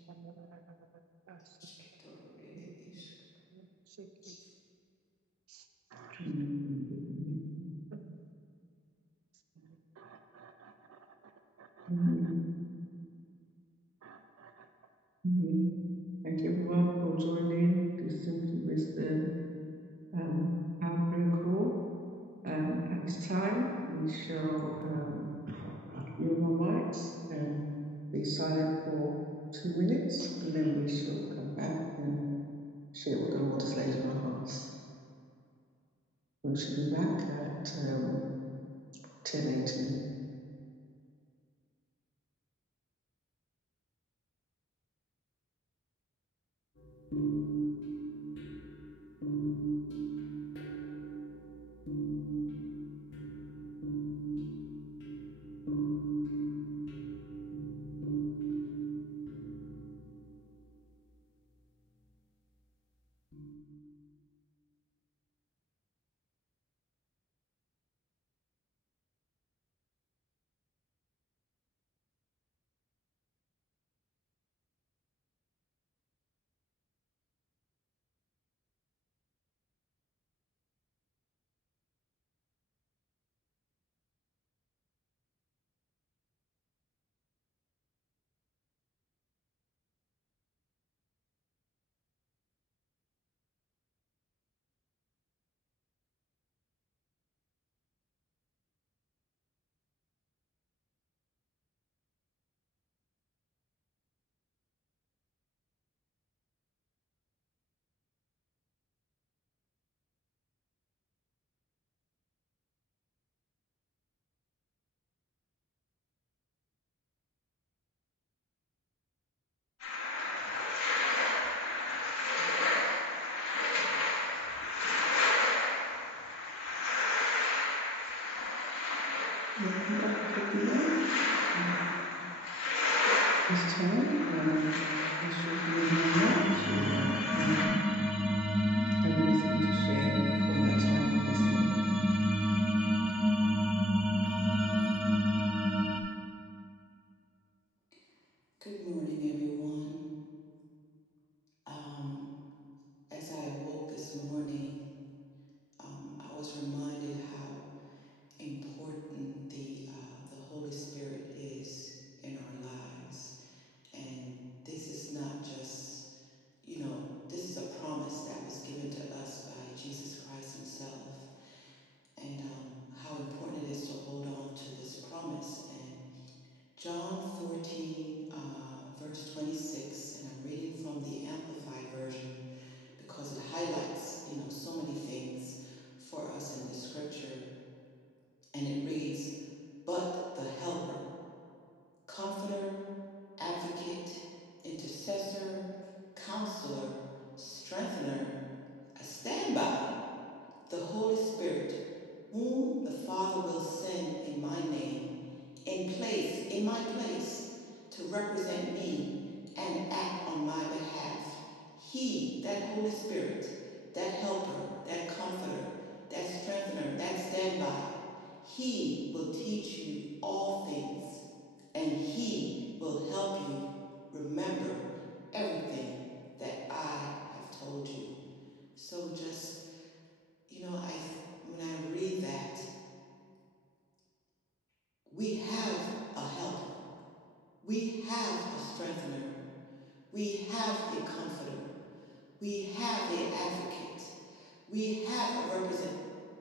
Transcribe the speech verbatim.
Thank everyone for joining this Simply Wisdom um, prayer call. Um, at this time, we shall um, yield our mics and be silent for two minutes, and then we shall come back and share what the Lord has laid on our hearts. We shall be back at um, ten eighteen. This time, um, we should be moving on to have anything to share from that time of listening. Good morning, everyone. Um, as I awoke this morning, um, I was reminded how important the uh, the Holy Spirit is in our lives, and this is not just, you know, this is a promise that was given to us by Jesus Christ Himself, and um, how important it is to hold on to this promise. And John fourteen, uh, verse twenty-six, and I'm reading from the Amplified Version because it highlights, you know, so many things for us in this scripture. And it reads, "But the Helper, Comforter, Advocate, Intercessor, Counselor, Strengthener, a standby, the Holy Spirit, whom the Father will send in my name, in place, in my place, to represent me and act on my behalf. He, that Holy Spirit, that helper, that comforter, that strengthener, that standby, he will teach you all things, and he will help you remember everything that I have told you." So just, you know, I th- when I read that, we have a helper. We have a strengthener. We have a comforter. We have an advocate. We have a represent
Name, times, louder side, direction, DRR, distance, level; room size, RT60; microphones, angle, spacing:
voice 1, 0.1-0.6 1.3-1.6 2.5-3.2 3.5-4.4 5.5-5.7 5.9-6.4 7.3-7.4 7.9-8.3 9.6-11.0 11.6-12.1 14.0-14.7, right 5 dB, 80° right, 7 dB, 0.4 m, -54 dB
voice 2, 1.6-3.1 4.2-4.3 147.9-148.0 148.6-150.0 151.7-152.3 153.1-154.9 155.8-158.1 158.4-161.9 162.2-166.3 166.7-171.8 172.2-176.3 176.8-187.5 188.5-189.5 189.9-191.0 192.1-192.8 193.4-194.2 194.6-195.9 196.2-197.0 197.4-198.4 198.9-200.0 200.7-201.8 202.3-221.2 221.7-223.7 224.1-225.0 225.3-226.0 226.4-228.2 228.4-229.9 230.5-232.7 235.1-236.8 237.6-239.4 239.8-245.9, equal, 15° left, -6 dB, 1.3 m, -38 dB
voice 3, 6.2-7.7 11.9-12.4 15.2-15.7 16.2-19.3 20.1-20.5 20.8-21.7 22.4-27.6 28.1-29.1 29.5-32.2 32.9-34.7 36.4-38.2 39.2-40.0 129.6-130.9 131.5-132.0 133.5-134.8 135.2-137.7 139.0-141.7, equal, 40° right, 0 dB, 0.7 m, -32 dB
sound 1, 46.8-60.5 63.3-63.5, right 3 dB, 55° left, 0.7 m, -38 dB
sound 2, 119.8-137.7, left 2 dB, 80° left, 1.3 m, -32 dB
sound 3, 136.1-146.0, equal, 5° right, 0.3 m, -29 dB
7.5 x 4.8 x 4.2 m, 2.3 s
head